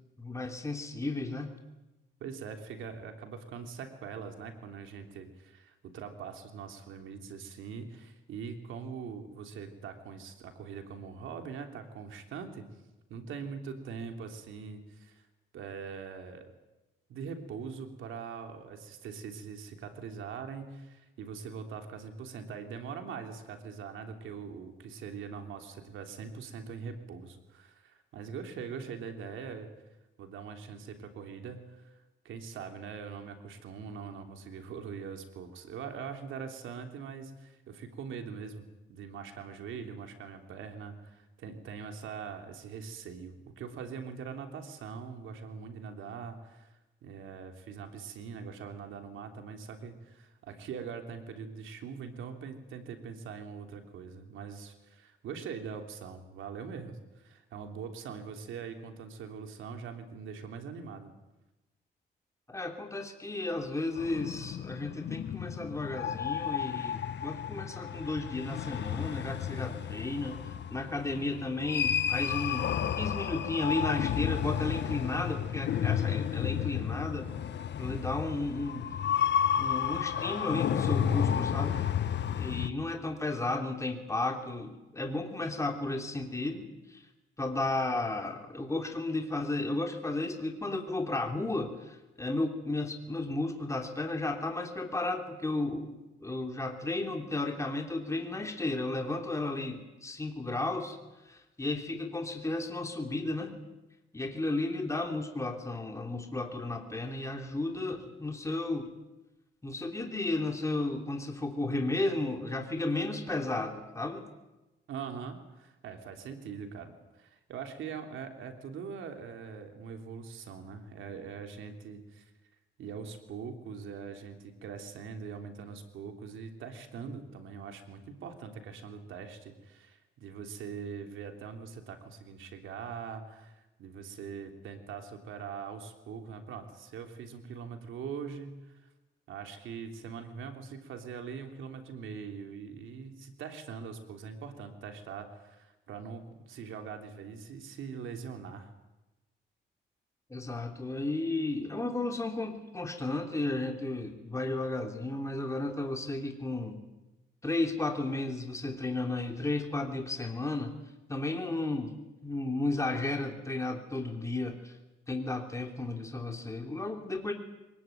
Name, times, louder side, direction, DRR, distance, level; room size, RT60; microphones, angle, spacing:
voice 1, 0.2-1.5 62.5-77.3 77.8-79.0 79.5-81.8 82.4-87.0 87.4-101.0 101.2-103.6 104.1-108.9 109.6-114.3 150.3-156.8 157.4-160.8 161.1-162.0 162.2-164.8 165.1-167.3, left 2 dB, 15° left, 3 dB, 3.0 m, -33 dB
voice 2, 2.2-12.7 13.1-15.3 15.5-16.5 17.1-29.7 30.2-46.7 47.0-61.1 114.9-122.3 122.8-138.9 139.3-148.7, right 6 dB, 80° right, 6 dB, 3.3 m, -42 dB
sound 1, 64.0-82.7, left 9 dB, 60° left, 1.3 m, -32 dB
23.0 x 20.0 x 9.3 m, 1.0 s
cardioid pair, 90°, 20 cm